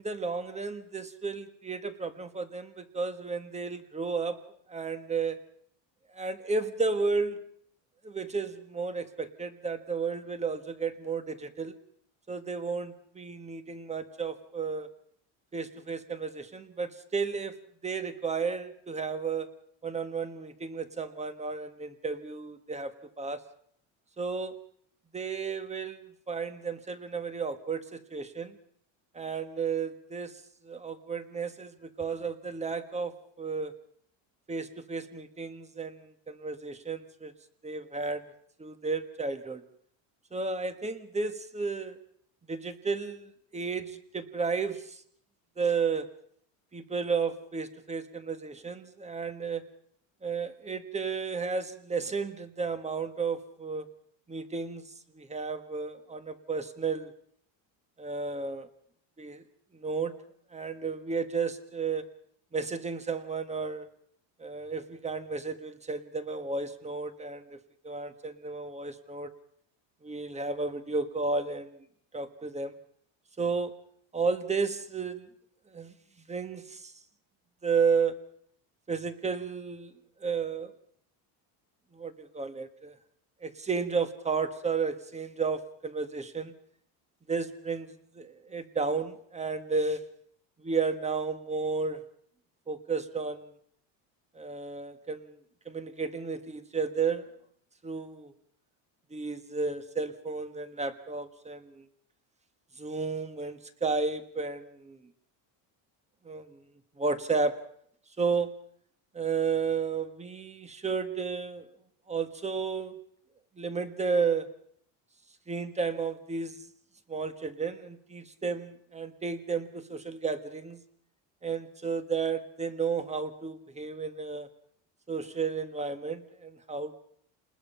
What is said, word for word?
the long run, this will create a problem for them because when they'll grow up and uh, and if the world, which is more expected, that the world will also get more digital, so they won't be needing much of uh, face-to-face conversation. But still, if they require to have a one-on-one meeting with someone or an interview they have to pass, so they will find themselves in a very awkward situation, and uh, this awkwardness is because of the lack of uh, face-to-face meetings and conversations which they've had through their childhood. So I think this uh, digital age deprives the people of face-to-face conversations, and uh, uh, it uh, has lessened the amount of uh, meetings we have uh, on a personal uh, we note, and we are just uh, messaging someone, or uh, if we can't message, we'll send them a voice note, and if we can't send them a voice note, we'll have a video call and talk to them. So all this uh, brings the physical uh, what do you call it uh, exchange of thoughts or exchange of conversation. This brings it down, and uh, we are now more focused on uh, con- communicating with each other through these uh, cell phones and laptops and Zoom and Skype and um, WhatsApp. So uh, we should uh, also limit the screen time of these small children and teach them and take them to social gatherings, and so that they know how to behave in a social environment and how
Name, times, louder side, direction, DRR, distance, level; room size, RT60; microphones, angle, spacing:
voice 1, 0.0-4.4 4.7-5.4 6.1-7.4 8.0-11.7 12.3-14.9 15.5-17.6 17.8-19.5 19.8-23.4 24.2-24.6 25.1-28.6 29.1-33.7 34.5-37.3 37.6-38.2 38.6-39.6 40.3-42.0 42.5-45.0 45.6-46.1 46.7-49.6 50.2-53.9 54.3-54.8 55.1-57.1 58.0-58.7 59.2-59.4 59.7-60.1 60.5-62.0 62.5-63.9 64.4-69.3 70.0-71.8 72.1-72.7 73.4-73.7 74.1-75.3 75.7-75.9 76.3-76.9 77.6-78.2 78.9-79.9 80.2-80.7 81.9-82.9 83.4-86.5 87.3-90.1 90.6-92.0 92.7-93.5 94.3-95.4 95.6-97.3 97.8-98.3 99.1-101.9 102.8-105.0 106.2-106.6 107.0-107.5 108.2-108.5 109.1-111.6 112.1-112.9 113.6-114.5 115.5-116.7 117.1-120.8 121.4-124.5 125.1-127.0, right 4 dB, 15° right, 10 dB, 1.5 m, -33 dB
29.0 x 20.0 x 5.6 m, 0.65 s
cardioid pair, 135°, 48 cm